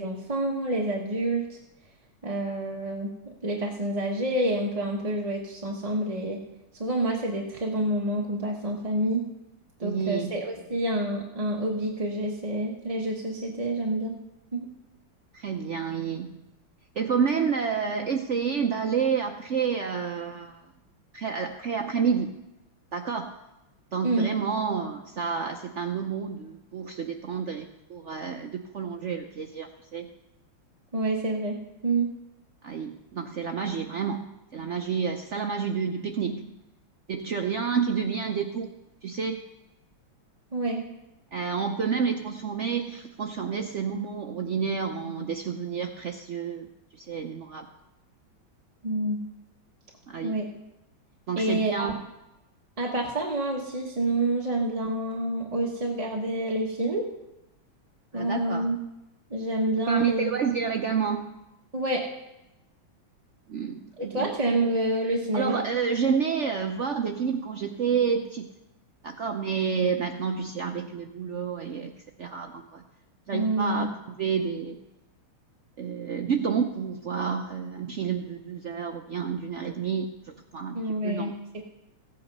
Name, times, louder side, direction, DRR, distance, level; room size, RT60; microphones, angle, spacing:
voice 1, 0.0-1.6 2.2-6.4 6.8-9.2 9.8-14.1 14.5-14.7 24.0-24.3 30.9-31.6 31.8-32.1 40.5-40.8 48.8-49.2 50.2-50.5 51.4-51.9 52.8-57.1 58.1-58.8 59.3-60.3 61.7-62.1 64.0-65.6 73.3-73.9 80.7-81.3, right 1 dB, 20° right, -1 dB, 1.0 m, -28 dB
voice 2, 9.8-10.3 15.3-16.4 17.0-20.6 21.1-22.3 22.9-23.3 23.9-30.1 32.6-36.5 37.1-38.7 39.0-39.4 41.3-46.7 46.9-47.7 50.1-50.3 51.3-52.0 58.1-58.7 59.9-61.3 63.5-64.3 65.3-68.5 69.0-72.8 73.3-74.8 75.8-80.1 80.5-81.3, right 6 dB, 80° right, 4 dB, 0.6 m, -29 dB
15.5 x 8.8 x 5.4 m, 0.93 s
omnidirectional pair, 2.2 m